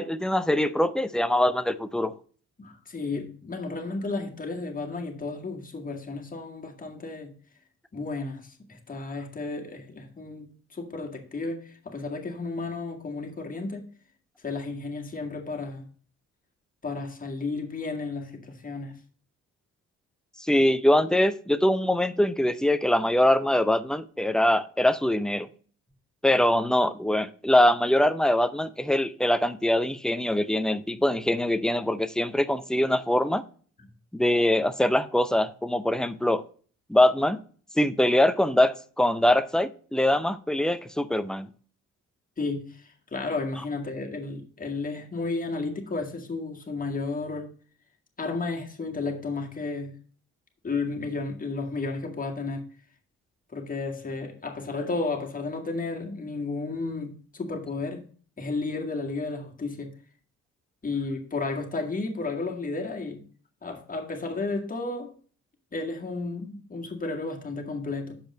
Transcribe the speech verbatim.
Él tiene una serie propia y se llama Batman del futuro. Sí, bueno, realmente las historias de Batman y todas lu- sus versiones son bastante buenas. Está este, es es un super detective, a pesar de que es un humano común y corriente, se las ingenia siempre para, para salir bien en las situaciones. Sí, yo antes, yo tuve un momento en que decía que la mayor arma de Batman era, era su dinero. Pero no, güey. La mayor arma de Batman es el, la cantidad de ingenio que tiene, el tipo de ingenio que tiene, porque siempre consigue una forma de hacer las cosas. Como por ejemplo, Batman, sin pelear con, Dax, con Darkseid, le da más pelea que Superman. Sí, claro, imagínate, él, él es muy analítico, ese es su, su mayor arma, es su intelecto más que el millón- los millones que pueda tener. Porque se, a pesar de todo, a pesar de no tener ningún superpoder, es el líder de la Liga de la Justicia. Y por algo está allí, por algo los lidera y a, a pesar de todo, él es un, un superhéroe bastante completo.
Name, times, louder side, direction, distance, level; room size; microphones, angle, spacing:
voice 1, 0.0-2.1 20.4-25.5 26.2-33.4 34.1-36.4 36.9-37.4 37.8-41.5, left 1 dB, ahead, 0.6 m, -23 dB
voice 2, 2.6-7.3 7.9-13.9 14.4-15.9 16.8-18.9 26.5-26.6 42.4-47.5 48.2-50.0 50.6-52.6 53.5-58.1 58.4-59.9 60.8-63.2 63.6-65.1 65.7-68.2, left 3 dB, 30° left, 1.9 m, -33 dB
6.8 x 5.3 x 6.1 m
cardioid pair, 90°, 30 cm